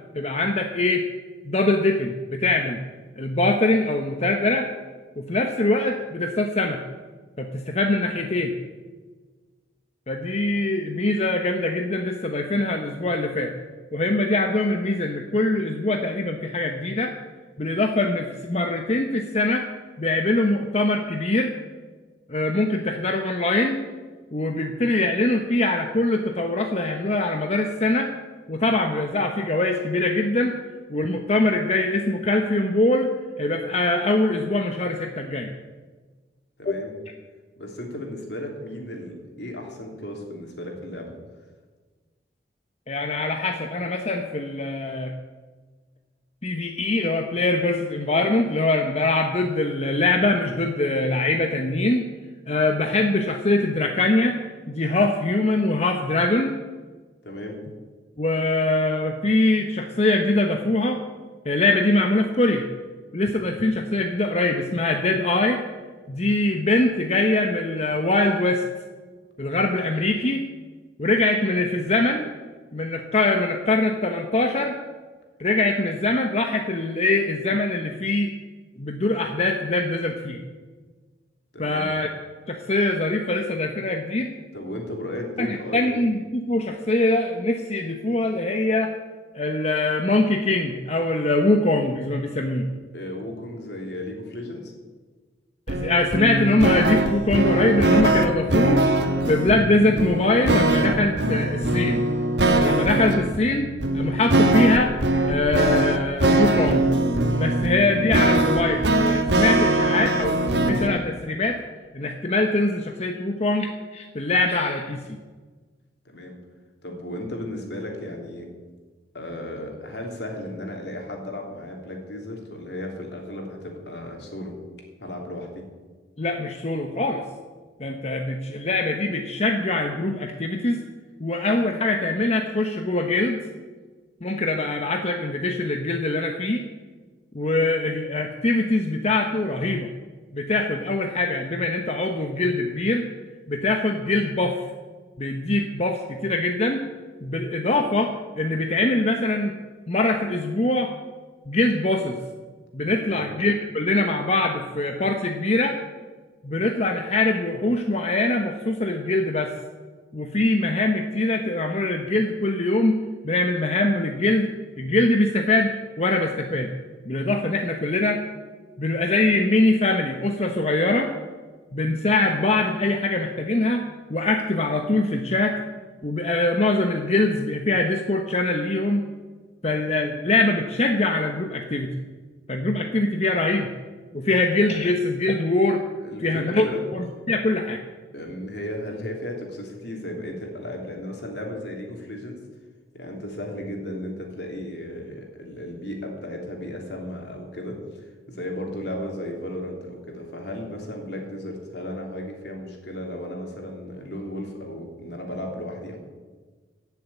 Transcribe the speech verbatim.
يبقى عندك ايه؟ دبل ديبنج، بتعمل البارترنج او المتاجره وفي نفس الوقت بتصطاد سمك، فبتستفاد من ناحيتين. فدي ميزه جامده جدا لسه ضايفينها الاسبوع اللي فات، وهم دي عندهم الميزه ان كل اسبوع تقريبا في حاجه جديده، بالاضافه ان مرتين في السنه بيعملوا مؤتمر كبير ممكن تحضره اونلاين، وبيبتدوا يعلنوا فيه على كل التطورات اللي هيعملوها على مدار السنه، وطبعا بيوزعوا فيه جوائز كبيره جدا. والمؤتمر الجاي اسمه كالفيوم بول هيبقى في اول اسبوع من شهر ستة الجاي. تمام. بس انت بالنسبه لك مين ايه احسن كلاس بالنسبه لك في اللعبه؟ يعني على حسب. انا مثلا في ال بي في اي اللي هو بلاير فيرسز انفايرمنت، اللي هو بلعب ضد اللعبه مش ضد لعيبه تانيين، أه بحب شخصيه الدراكانيا، دي هاف هيومن وهاف دراجون. تمام. وفي شخصيه جديده ضافوها، اللعبه دي معموله في كوريا، لسه ضايفين شخصيه جديده قريب اسمها ديد اي، دي بنت جايه من الوايلد ويست في الغرب الامريكي، ورجعت من في الزمن من القرن من القرن الثمنتاشر، رجعت من الزمن راحت الايه الزمن اللي فيه بتدور احداث بلاك ديزرت فيه. فشخصيه ظريفه لسه ضايفينها جديد. طب وانت برايك تاني يضيفوا شخصيه نفسي يضيفوها اللي هي المونكي كينج او الووكونج زي ما بيسموه. ووكونج زي ليج اوف ليجندز؟ سمعت ان هم هيضيفوا ووكونج قريب، ان هم كانوا ضافوه في بلاك ديزرت موبايل لما دخلت الصين. لما دخلت الصين قاموا حطوا فيها ووكونج، بس هي دي على الموبايل. سمعت اشاعات او في طلع تسريبات ان احتمال تنزل شخصيه ووكونج في اللعبه على البي سي. تمام. طب وانت بالنسبه لك يعني أه هل سهل ان انا الاقي حد العب معاه بلاك ديزرت، ولا هي في الاغلب هتبقى سولو هلعب لوحدي؟ لا مش سولو خالص، ده انت بتش... اللعبه دي بتشجع الجروب اكتيفيتيز، واول حاجه تعملها تخش جوه جيلد. ممكن ابقى ابعت لك انفيتيشن للجيلد اللي انا فيه، والاكتيفيتيز بتاعته رهيبه. بتاخد اول حاجه بما ان انت عضو في جيلد كبير بتاخد جيلد باف، بيديك بافs كتيره جدا، بالاضافه ان بيتعمل مثلا مره في الاسبوع جيلد بوسز، بنطلع جيلد كلنا مع بعض في بارتي كبيره، بنطلع نحارب وحوش معينه مخصوصه للجيلد بس، وفي مهام كتيره تبقى معموله للجيلد. كل يوم بنعمل مهام للجيلد، الجيلد بيستفاد وانا بستفاد، بالاضافه ان احنا كلنا بنبقى زي ميني فاميلي، اسره صغيره بنساعد بعض في اي حاجه محتاجينها، واكتب على طول في الشات. وبقى معظم الجيلدز بيبقى فيها ديسكورد شانل ليهم، فاللعبه بتشجع على الجروب اكتيفيتي، فالجروب اكتيفيتي فيها رهيب، وفيها جيلد فيرسز جيلد وور، فيها وور، فيها كل حاجه. هي هل هي فيها توكسيسيتي زي بقيه الالعاب؟ لان مثلا لعبه زي ليج اوف ليجندز يعني انت سهل جدا ان انت تلاقي البيئه بتاعتها بيئه سامه او كده، زي برضه لعبه زي فالورانت او كده. فهل مثلا بلاك ديزرت هل انا هواجه فيها مشكله لو انا مثلا لون وولف او ان انا بلعب لوحدي؟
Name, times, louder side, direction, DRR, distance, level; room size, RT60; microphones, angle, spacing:
voice 1, 0.1-1.1 1.5-2.8 3.2-4.7 5.2-6.8 7.4-8.5 10.1-13.5 13.9-17.1 17.6-19.6 20.0-21.5 22.3-23.8 24.3-28.1 28.5-30.5 30.9-33.1 33.4-35.5 36.6-36.7 42.9-45.1 46.4-52.0 52.5-54.4 54.7-56.5 58.2-61.0 61.4-62.7 63.1-65.6 66.1-68.6 69.4-70.4 71.0-72.3 72.7-74.8 75.4-78.4 78.8-80.4 81.6-82.1 82.5-84.3 85.4-88.9 89.3-92.7 95.7-98.8 99.3-102.0 102.6-104.9 105.3-106.9 107.4-111.6 111.9-115.2 126.2-127.2 127.8-130.8 131.2-133.4 134.2-136.6 137.3-139.9 140.3-143.1 143.5-144.6 145.2-146.8 147.2-149.5 149.9-150.9 151.5-152.2 152.7-155.8 156.4-159.5 160.1-164.5 164.8-166.7 167.1-168.3 168.8-171.1 171.7-173.8 174.1-175.6 176.0-179.0 179.6-181.9 182.5-183.7 184.1-185.8 186.2-186.6 186.9-187.8, left 2 dB, 35° left, 4 dB, 0.9 m, -23 dB
voice 2, 36.6-36.9 37.6-41.1 57.2-57.6 81.5-81.9 84.5-85.9 92.9-94.7 116.0-116.4 116.8-118.5 119.1-124.6 125.0-125.6 153.1-153.2 186.0-186.8 188.1-192.4 192.9-206.0, left 1 dB, 70° left, 1 dB, 3.1 m, -35 dB
sound 1, 95.7-111.0, right 2 dB, 75° right, 1.5 m, -22 dB
15.5 x 7.2 x 9.3 m, 1.4 s
head